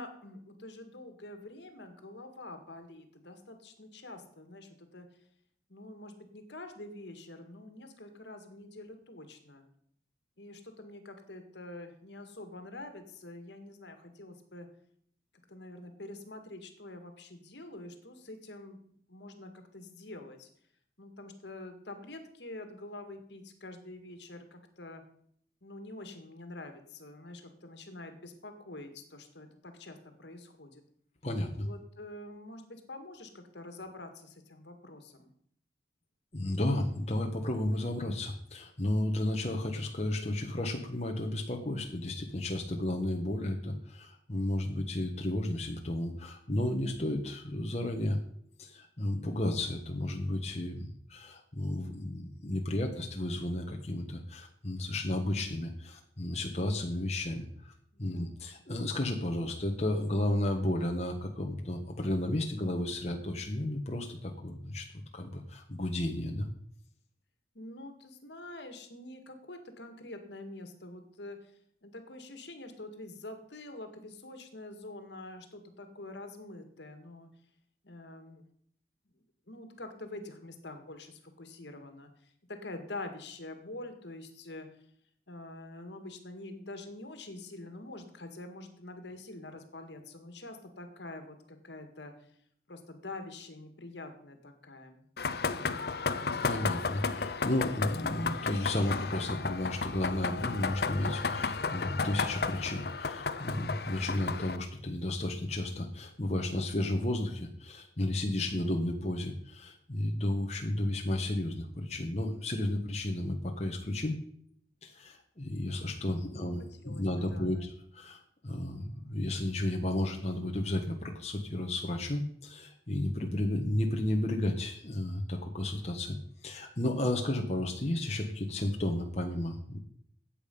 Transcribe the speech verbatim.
А, м, вот уже долгое время голова болит, достаточно часто. Знаешь, вот это, ну, может быть, не каждый вечер, но несколько раз в неделю точно. И что-то мне как-то это не особо нравится. Я не знаю, хотелось бы как-то, наверное, пересмотреть, что я вообще делаю и что с этим можно как-то сделать. Ну, потому что таблетки от головы пить каждый вечер как-то, ну, не очень мне нравится. Знаешь, как-то начинает беспокоить то, что это так часто происходит. Понятно. Вот, э, может быть, поможешь как-то разобраться с этим вопросом? Да, давай попробуем разобраться. Но для начала хочу сказать, что очень хорошо понимаю твое беспокойство. Действительно, часто головные боли– это может быть и тревожным симптомом. Но не стоит заранее э, пугаться. Это может быть и ну, неприятность, вызванная какими-то м, совершенно обычными м, ситуациями, вещами. М. Э, Скажи, пожалуйста, это головная боль, она в каком-то определенном месте головы сосредоточена или просто такое, значит, вот как бы гудение, да? Ну, ты знаешь, не какое-то конкретное место. Вот э, такое ощущение, что вот весь затылок, височная зона, что-то такое размытое. Но, эм, ну, вот как-то в этих местах больше сфокусировано. И такая давящая боль, то есть, э, э, ну, обычно не, даже не очень сильно, но может, хотя может иногда и сильно разболеться, но часто такая вот какая-то просто давящая, неприятная такая. Понятно. Ну, м, то же самое прекрасно понимаю, что головная боль может иметь м, тысячи причин. М, Начиная от того, что ты недостаточно часто бываешь на свежем воздухе или сидишь в неудобной позе, и до, в общем, до весьма серьезных причин. Но серьезные причины мы пока исключим. И если что, Ну, э, хотелось бы, надо да. будет, э, если ничего не поможет, надо будет обязательно проконсультироваться с врачом и не, препре- не пренебрегать э, такой консультацией. Ну, а скажи, пожалуйста, есть еще какие-то симптомы помимо?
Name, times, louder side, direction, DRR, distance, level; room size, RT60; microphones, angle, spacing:
voice 1, 0.0-5.1 5.7-9.7 10.4-14.7 15.5-18.8 19.1-20.5 21.0-25.0 25.6-30.8 31.6-35.3 57.9-58.3 67.6-71.5 71.8-77.3 77.8-78.5 79.2-84.7 85.3-92.3 92.7-95.1 116.2-116.5 116.8-117.7, left 2 dB, 75° left, 7 dB, 1.9 m, -46 dB
voice 2, 31.2-31.7 36.3-48.2 48.6-57.7 58.0-64.9 65.1-66.5 96.4-114.2 114.8-126.2 126.4-129.8, left 1 dB, 35° left, 2 dB, 1.3 m, -33 dB
sound 1, 95.2-104.6, left 4 dB, 55° left, 0.7 m, -33 dB
14.5 x 8.7 x 5.3 m, 0.66 s
head